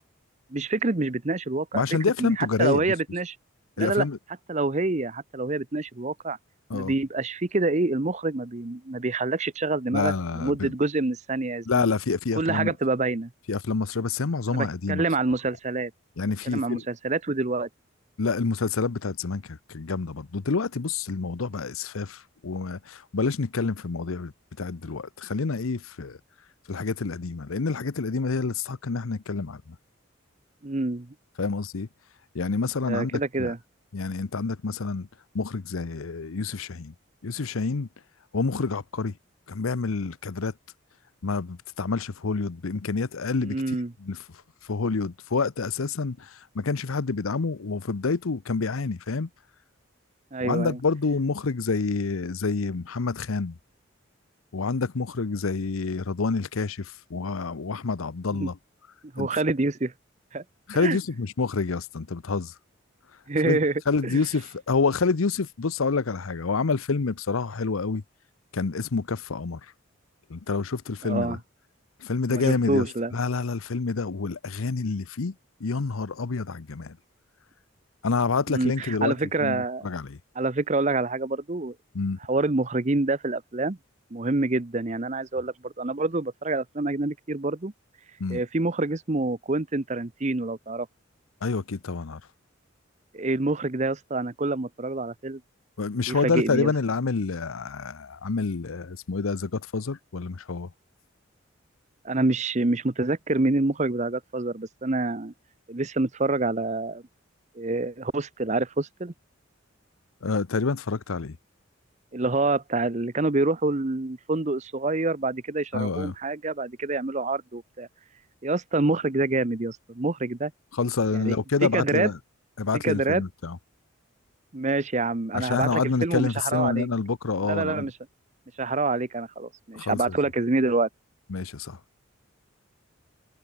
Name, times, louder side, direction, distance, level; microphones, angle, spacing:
voice 1, 0.5-1.8 2.2-3.4 3.8-4.0 4.5-6.4 6.7-11.9 12.4-13.3 14.5-15.9 16.4-17.7 30.6-31.1 32.9-33.6 43.4-43.9 50.3-50.8 58.3-58.5 59.1-59.9 60.3-60.4 60.7-61.0 63.3-63.7 64.0-64.2 71.0-71.4 72.3-73.1 78.5-79.9 80.4-81.7 82.3-83.8 84.1-87.7 88.3-90.9 93.1-95.4 96.1-96.7 102.0-105.3 105.7-107.0 107.6-109.1 112.1-117.9 118.4-120.5 121.1-121.4 121.6-122.1 122.7-123.2 124.5-126.9 127.4-127.9 128.6-130.9, right 2 dB, 35° right, 0.8 m, -27 dB
voice 2, 1.7-2.9 3.8-4.2 6.7-6.9 9.9-10.7 11.7-12.7 13.5-15.0 16.2-16.8 18.2-24.3 24.6-26.2 26.7-29.8 31.4-31.9 32.3-33.5 33.9-35.1 35.3-36.9 37.2-37.9 38.3-39.1 39.5-40.5 41.2-44.2 44.6-49.3 50.4-53.6 54.5-58.6 59.2-59.3 60.7-62.5 63.4-63.6 63.9-68.0 68.5-69.6 70.3-71.4 72.0-75.3 75.6-77.0 78.0-80.2 81.9-82.2 88.2-88.4 91.4-92.2 95.8-100.7 110.2-111.4 115.7-116.1 120.7-122.2 122.6-123.6 125.3-127.9 129.7-130.2 131.3-131.9, left 4 dB, 85° left, 0.7 m, -28 dB
head